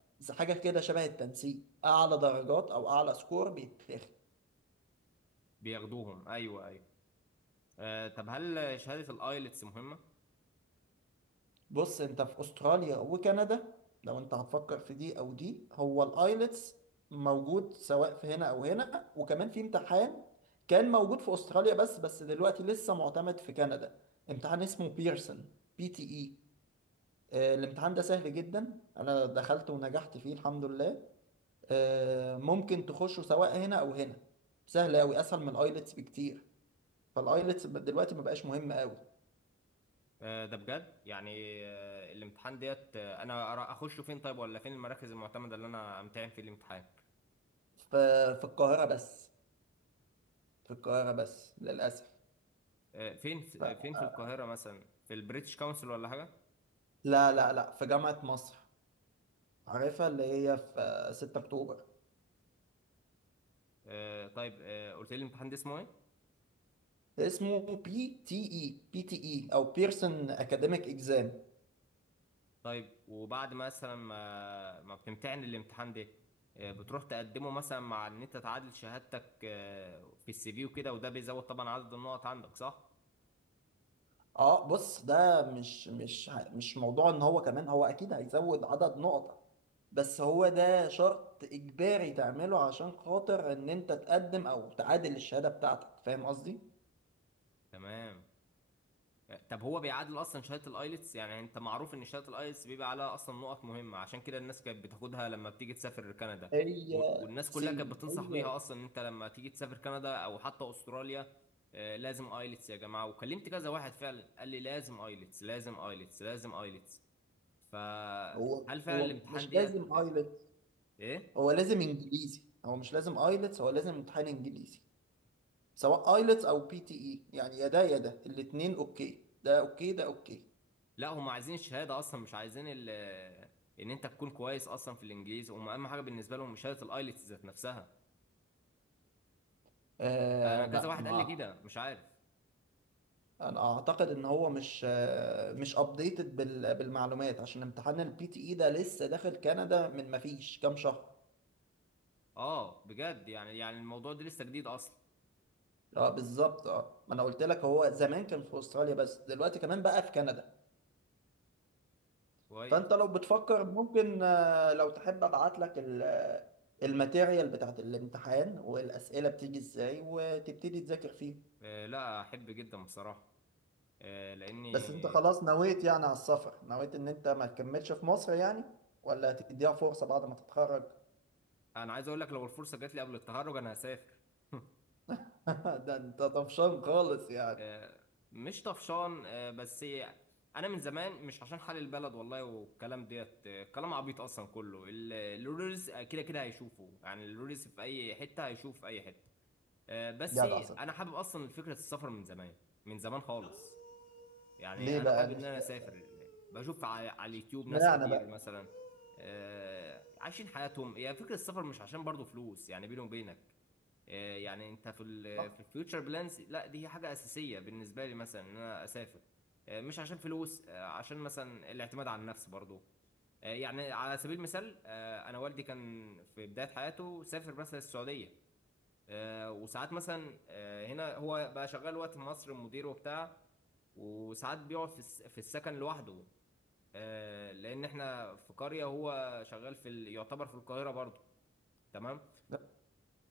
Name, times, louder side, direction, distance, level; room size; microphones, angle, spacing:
voice 1, 0.3-4.1 11.7-13.6 14.0-16.6 17.1-20.2 20.7-23.9 24.3-25.5 25.8-26.3 27.3-31.0 31.7-34.2 34.7-36.4 37.2-39.0 47.9-49.0 50.7-51.3 51.6-52.0 53.6-54.1 57.0-58.4 59.7-61.8 67.2-71.3 84.3-89.3 89.9-96.6 106.5-107.3 107.6-107.8 108.1-108.5 118.3-118.6 118.9-120.3 121.4-122.4 122.6-124.7 125.8-129.1 129.4-130.4 140.0-141.3 143.4-151.0 155.9-160.4 162.7-166.4 166.8-171.4 174.7-178.7 179.0-180.9 185.1-187.6 200.3-200.6 204.8-205.7 207.7-208.2 215.4-215.5 242.5-242.6, right 4 dB, 40° right, 0.5 m, -32 dB
voice 2, 5.6-6.9 7.8-10.0 40.2-46.9 52.9-56.3 63.8-65.9 72.6-76.1 76.6-82.8 97.7-98.3 99.3-106.5 106.9-111.3 111.7-116.8 117.7-120.1 121.0-121.3 131.0-133.5 133.8-137.9 140.4-142.0 152.4-154.9 162.5-162.8 171.6-173.2 174.0-175.2 181.7-184.1 184.5-184.6 187.6-188.0 188.3-190.1 190.5-199.2 199.9-202.5 202.9-203.7 204.6-208.7 209.2-213.4 214.1-219.1 219.7-222.8 223.4-228.3 229.1-233.3 234.0-236.3 236.9-241.1 241.9-242.2, left 1 dB, 10° left, 0.5 m, -44 dB
sound 1, 203.3-207.1 208.4-212.0, right 1 dB, 45° left, 2.3 m, -57 dB
14.5 x 11.5 x 4.9 m
head